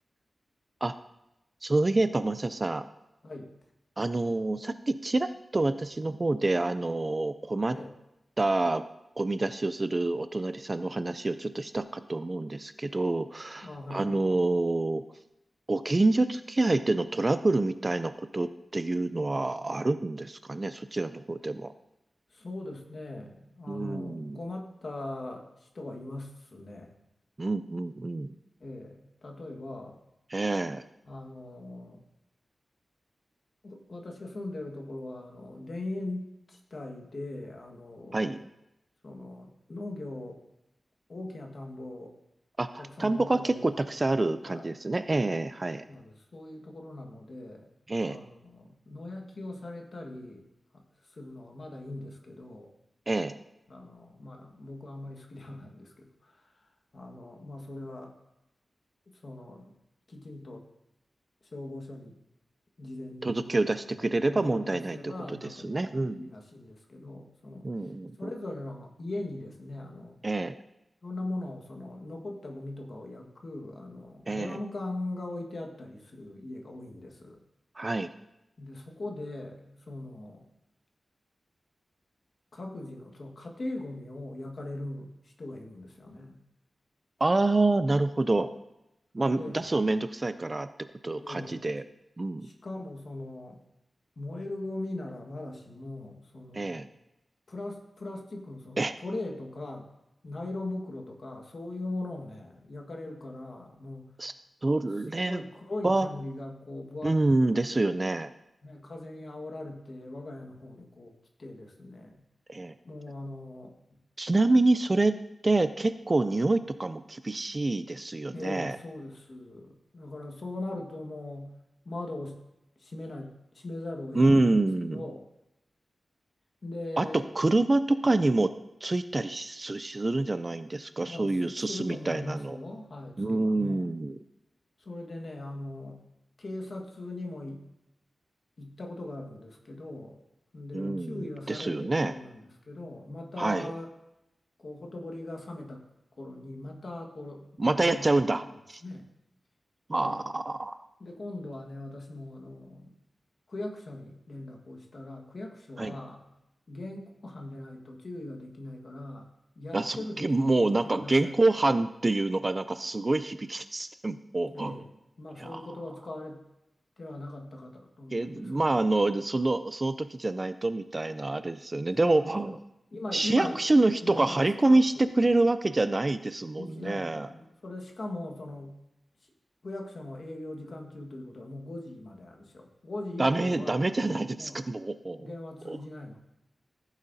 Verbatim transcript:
あ、そういえばマサさはい。ん、あの、さっきちらっと私の方で、あの、困っはい。たゴミ出しをするお隣さんの話をちょっとしたかと思うんですけど、あ、はい。あの、ご近所付き合いでのトラブルみたいなことっていうのはあるんですかね、そちらの方でも。そうですね。あうの、ん、困った人はいますね。うん、うん、うん。ええ、例えば、ええ、あの、わ私が住んでるところは、あの、田園地帯で、あの、はい。その農業、大きな田んぼをたくあ、さん田んぼが結構持ってる、たくさんある感じはですね。ええ、はい。い、なんです。そういうところなので、えあえ、の、野焼きをされたりあするのはまだいいんですけど、ええ、あの、まあ、僕はあんまり好きではないんですけど、あの、まあ、それはそのきちんと消防署に事前に届けを出してくれれば問題届けを出せないということれば大丈夫ですね。うん。いいらしいんですけど、そのうん、うん、それぞれの家にですね、あのええ、いろんなものを、その残ったゴミとかを焼くあのドラムええ、缶が置いてあったりする家が多いんです。はい。で、そこでその各自のその家庭ゴミを焼かれる人がいるんですよね。ああ、なるほど。まあ、出ですのめんどくさいからってこと感じえで。うえ、ん。しかもその燃えるゴミならまだしも、そえのえ、プラス、プラスチックの、そのトえ、レーとかナイロン袋とかそういうものをね焼かれるから、もそうすごいれ黒い煙は、がこうぶわっうんですよね。ね、風に煽られて我が家の方にこう来てですね、ええ。もうあの、ちなみにそれって結構匂いとかも厳しいですよええ、そうね。です。だからそうなるともう窓を閉めない、閉めざるをう得ないんですけん。ど、あと、で、車とかにもついたりすするんじゃないんですか、あ、そういうす、するすすみたと思いますいなの。よ。はい、うそれはね。ん。それでね、あの、警察にもい行ったことがあるんですけど、うで、注意ん。はされですよてたようなんね。ですけど、まはい。た、こう、ほとぼりが冷めた頃に、また、こう、またやっちゃうんだ。出てくるんですね。で、あで、今度はね、私も、あの、区役所に連絡をしたら、区役所あ。はい。は、現行犯でないと注意ができないから、やあ、そっけ、ってるっていうふうにもうなんか現行話されて、犯っていうのがなんかすごい響きですね、もええ、まあう。いやそういう言葉を使われてはなかったかと思うんー、ですけまあ、あど、の、その、その時じゃないとみたいなあれですよね。でも、今、市今、役所の人が張り今、込みしてくれるわけじゃないですもんしないですね。ね。それしかも、その、し区役所の営業時間中ということはもうごじまであるんですよ。ごじ以ダメ、ダ降は、メじゃないですか、も電話通じう。ないの。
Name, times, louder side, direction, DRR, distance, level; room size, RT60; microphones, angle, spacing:
voice 1, 1.6-2.8 4.0-7.8 8.4-8.8 9.2-15.0 15.7-21.7 23.7-24.4 27.4-28.3 30.3-30.8 38.1-38.4 42.6-45.8 47.9-48.2 53.1-53.3 63.2-65.4 65.6-66.2 67.6-68.3 70.2-70.5 74.3-74.6 77.8-78.1 87.2-88.5 89.1-90.7 91.0-91.8 92.2-92.5 96.5-96.8 98.8-98.9 104.2-104.3 104.6-105.4 105.8-106.1 107.0-108.3 112.5-112.7 114.2-115.2 115.4-118.8 124.1-125.0 127.0-128.5 128.8-132.6 133.2-134.2 140.7-142.1 143.4-143.7 147.6-148.4 148.7-148.8 149.9-150.8 155.8-156.0 159.7-164.8 165.4-165.6 168.1-172.6 173.1-177.3 183.2-185.3 185.7-185.8, right 2 dB, 25° right, 11 dB, 0.4 m, -27 dB
voice 2, 13.6-14.2 22.3-27.0 28.6-30.0 31.0-32.0 33.6-38.5 39.0-40.4 41.1-42.1 42.8-44.1 44.5-44.7 45.8-47.7 48.0-50.4 50.7-50.8 51.1-52.7 53.7-56.5 56.9-58.1 59.1-59.8 60.1-60.6 61.5-62.2 62.8-67.7 68.2-70.2 71.0-77.4 78.6-80.4 82.5-86.4 88.3-88.4 89.2-89.6 91.2-91.7 92.4-93.6 94.2-96.8 97.5-99.9 100.2-104.1 105.1-107.2 107.5-108.2 108.6-111.1 111.4-112.2 112.8-114.0 118.3-121.5 121.8-122.4 122.8-125.2 126.6-127.3 131.1-133.9 134.8-136.0 136.4-137.6 138.6-140.2 140.5-143.9 144.6-145.8 146.2-148.0 148.4-148.5 148.8-149.1 149.9-150.2 151.0-153.0 153.5-156.3 156.7-159.3 159.5-161.7 164.5-164.9 165.2-166.4 167.0-168.8 172.0-172.5 172.9-173.6 174.0-175.3 176.6-178.8 179.6-183.9 184.4-184.7 185.2-186.2, left 2 dB, 50° left, 2 dB, 1.5 m, -40 dB
15.5 x 7.2 x 2.7 m, 0.88 s
wide cardioid pair, 140°, 0 cm